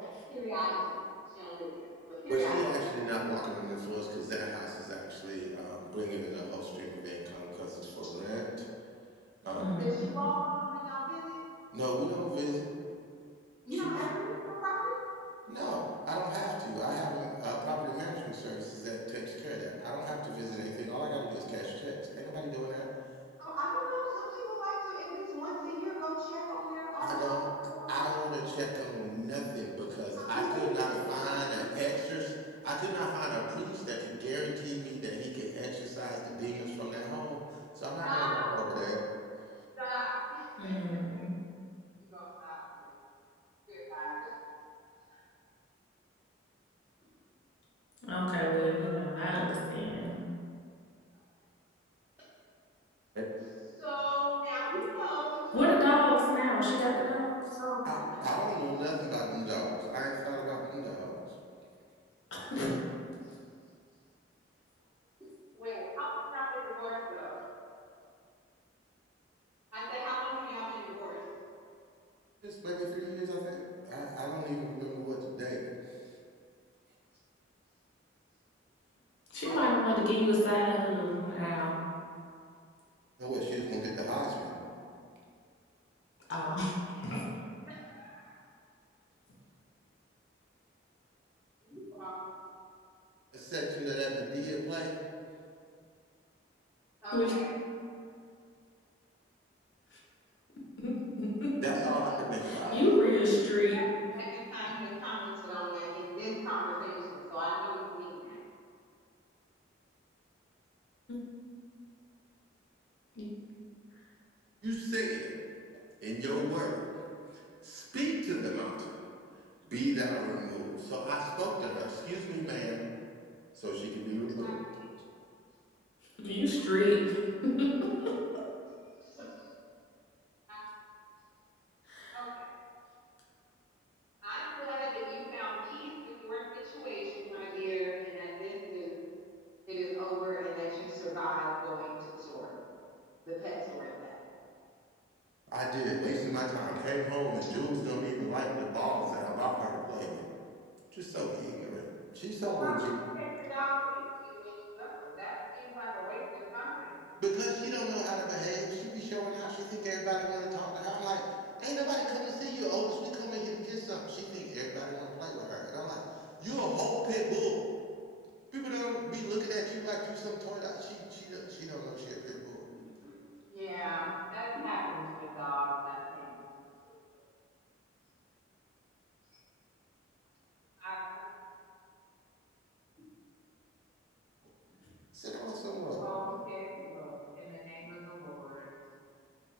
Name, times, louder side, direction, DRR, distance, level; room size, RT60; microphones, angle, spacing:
voice 1, 0.3-1.0 1.3-1.9 2.2-2.5 9.8-11.4 13.7-14.9 23.4-27.3 27.7-28.1 30.1-31.0 31.6-31.7 38.0-38.6 39.8-41.4 42.1-42.6 43.7-44.3 45.1-45.2 48.6-49.6 53.8-56.2 57.6-58.2 65.5-67.3 69.7-71.2 79.4-79.8 80.0-80.1 87.7-88.4 91.7-92.1 97.0-97.5 102.6-103.8 104.1-108.4 124.4-124.7 129.0-129.3 130.5-130.6 132.1-132.5 134.2-138.9 139.7-142.5 143.3-144.1 149.0-149.1 152.4-152.8 153.1-157.0 173.0-173.2 173.5-176.4 176.8-176.9 180.8-181.0 186.0-188.6, equal, 15° right, -15 dB, 0.7 m, -37 dB
voice 2, 2.3-8.7 9.4-9.8 11.7-12.7 13.7-14.0 15.5-22.9 27.0-27.5 27.9-39.1 53.1-53.3 57.8-61.2 72.4-75.6 83.2-84.6 93.3-94.9 101.6-102.8 114.6-115.3 116.0-116.9 117.3-119.0 119.6-122.9 123.5-124.6 145.5-150.3 150.9-153.0 157.2-161.2 161.6-167.7 168.5-172.7 185.1-186.0, right 1 dB, 55° right, -3 dB, 0.4 m, -36 dB
voice 3, 9.6-10.0 40.6-41.3 48.1-50.2 55.5-57.3 62.3-62.7 79.3-81.7 86.3-86.7 87.0-87.3 97.1-97.3 100.8-101.6 102.5-103.8 111.1-111.2 113.2-113.3 126.2-128.1 131.9-132.2, left 1 dB, 75° left, -5 dB, 0.5 m, -29 dB
2.2 x 2.1 x 3.7 m, 2.2 s
head